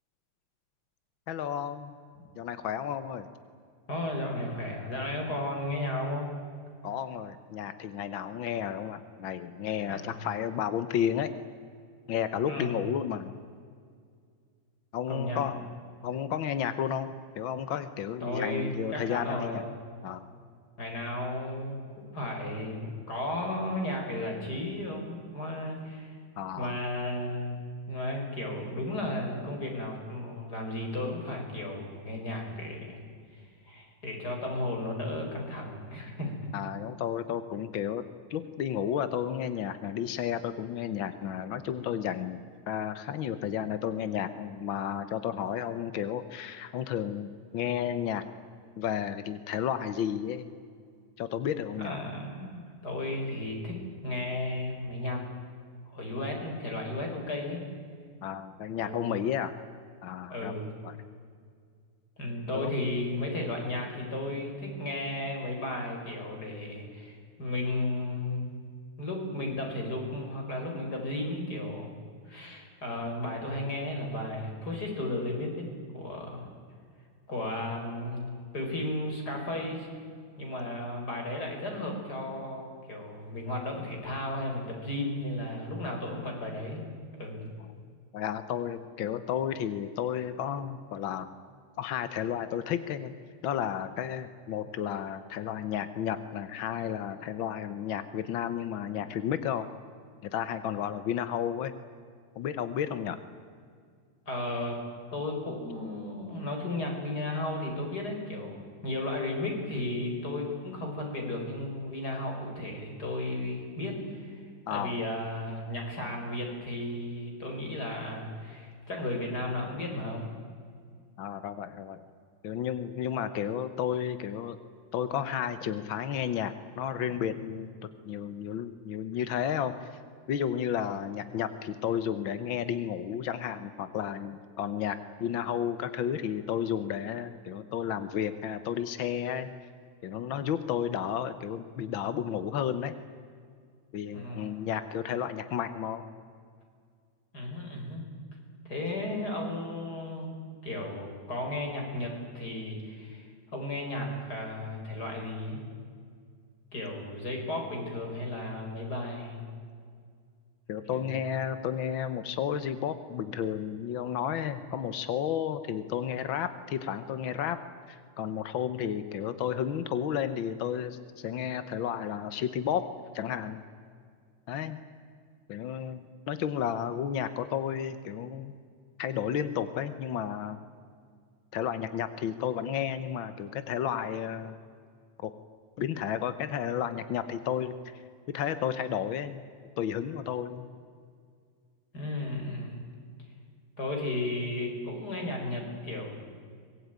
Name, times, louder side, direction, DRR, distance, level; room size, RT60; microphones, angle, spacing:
voice 1, 1.3-1.9 2.4-3.3 6.8-11.3 12.1-13.4 14.9-15.6 16.0-19.6 20.0-20.3 26.4-26.8 36.5-38.0 38.3-48.2 48.8-50.5 51.2-52.0 58.2-59.5 60.0-60.5 60.8-61.0 62.5-62.7 88.1-91.3 91.8-93.1 93.4-99.7 100.2-101.7 102.4-103.2 114.7-115.0 121.2-122.0 122.4-124.6 124.9-127.7 128.0-130.0 130.3-139.5 140.0-142.9 143.9-146.0 160.7-167.6 167.9-172.8 173.1-173.6 174.5-174.8 175.5-178.5 179.0-180.6 181.5-184.6 185.2-185.3 185.8-188.0 188.3-189.4 189.8-190.7, left 9 dB, 70° left, 12 dB, 1.2 m, -32 dB
voice 2, 3.9-6.3 9.9-10.2 12.5-12.8 15.1-15.5 18.2-19.8 20.8-26.2 26.6-27.6 27.9-33.0 33.4-36.5 51.8-55.3 55.9-57.6 58.8-59.2 60.3-60.7 62.2-68.6 69.0-71.9 72.3-76.5 77.3-79.9 80.4-86.9 87.2-87.5 104.3-104.8 105.1-108.6 108.8-114.4 114.7-120.3 144.1-144.7 147.3-148.1 148.7-155.6 156.7-159.5 160.9-161.2 191.9-192.8 193.8-196.2, left 1 dB, 30° left, 1 dB, 5.5 m, -34 dB
24.0 x 21.0 x 9.2 m, 2.1 s
omnidirectional pair, 3.4 m